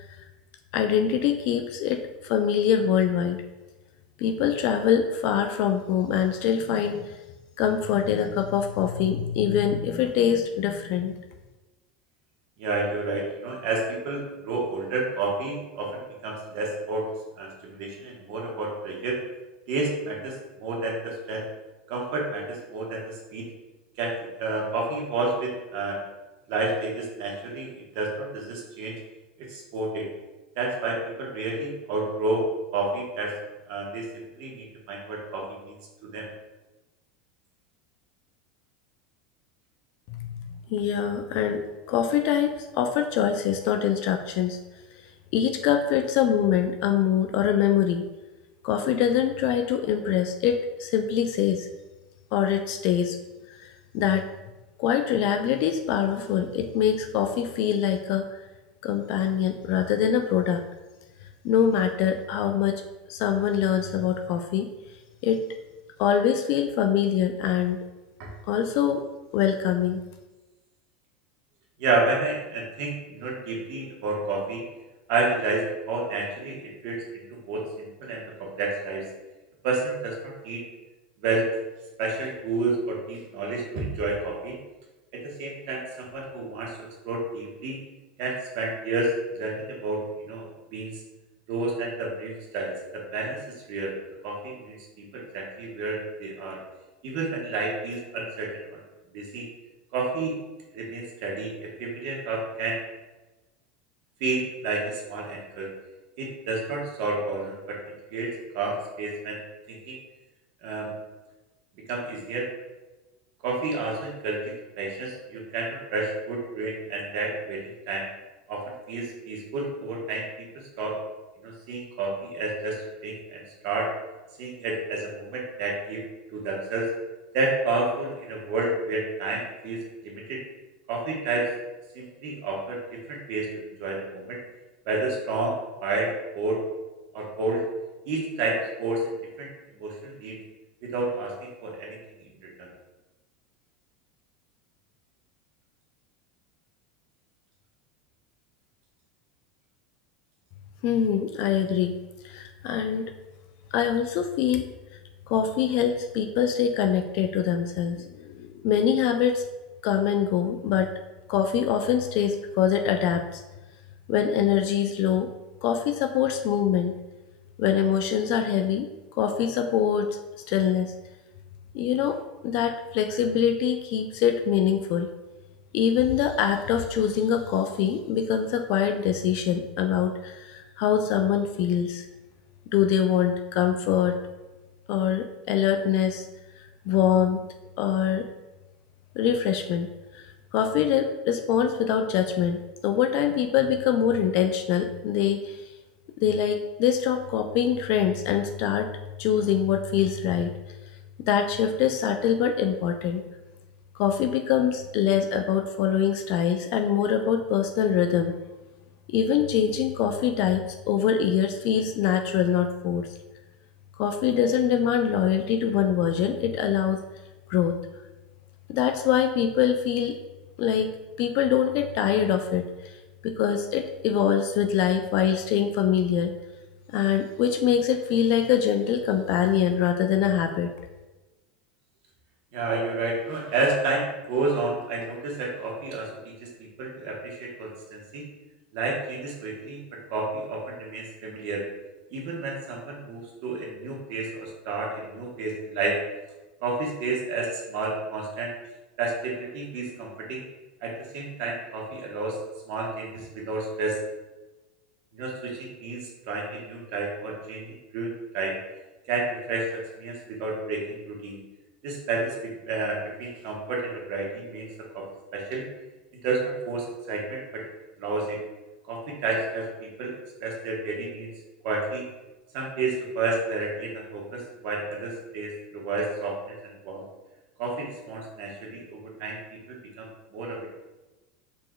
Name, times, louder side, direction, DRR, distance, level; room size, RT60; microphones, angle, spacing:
voice 1, 0.7-3.5 4.2-7.2 7.6-11.1 40.1-40.3 40.7-44.6 45.3-48.1 48.6-51.7 52.3-53.2 53.5-54.3 54.8-58.4 58.8-60.6 61.4-62.8 63.1-64.7 65.2-65.4 66.0-67.8 68.5-69.0 69.3-70.0 150.8-151.9 152.2-153.1 153.7-154.6 155.3-159.4 159.8-160.9 161.3-163.4 164.1-165.3 165.6-166.9 167.6-168.9 169.1-170.2 170.5-170.9 171.7-172.2 172.4-175.1 175.7-182.1 182.7-184.2 184.9-186.3 186.6-187.4 187.8-188.3 189.2-189.9 190.1-190.2 190.5-195.6 196.2-198.9 199.2-200.6 201.3-203.2 204.0-208.3 209.1-213.1 214.0-217.0 217.5-217.8 218.7-220.2 220.6-222.9 223.2-226.3 226.9-230.7, left 9 dB, 60° left, 6 dB, 0.3 m, -24 dB
voice 2, 12.6-17.0 17.4-19.2 19.7-21.4 21.9-23.4 24.0-24.1 24.4-26.0 26.5-28.9 29.5-30.1 30.5-32.4 32.7-33.3 33.7-34.0 34.4-35.7 36.1-36.3 68.2-68.3 71.8-74.6 75.1-79.0 79.6-80.6 81.2-81.4 82.0-84.6 85.1-87.8 88.2-90.9 91.5-93.4 93.7-93.9 94.2-96.6 97.0-98.8 99.1-99.5 99.9-100.3 100.7-102.8 104.2-105.7 106.2-107.8 108.1-109.4 109.7-110.0 110.6-110.9 111.9-112.5 113.4-117.6 117.9-118.0 118.5-120.2 120.8-121.0 121.4-123.9 124.4-126.0 126.3-126.9 127.3-129.8 130.0-130.4 130.9-131.5 131.9-132.8 133.1-134.4 134.9-135.5 135.8-136.6 137.1-137.6 138.1-139.1 139.4-139.5 139.8-140.4 140.8-142.0 142.4-142.5 232.5-236.5 236.8-238.2 238.7-239.8 240.1-241.6 242.1-246.0 246.6-248.5 249.0-250.4 250.8-252.3 252.7-254.0 255.1-258.6 259.1-261.4 261.8-264.6 264.9-265.1 265.3-265.6 266.2-267.6 268.0-268.4 268.9-270.1 270.4-271.3 271.6-272.0 272.5-277.0 277.6-279.4 279.7-280.7, right 3 dB, 60° right, -1 dB, 1.3 m, -30 dB
4.5 x 4.1 x 2.3 m, 1.1 s
hypercardioid pair, 90°, 5 cm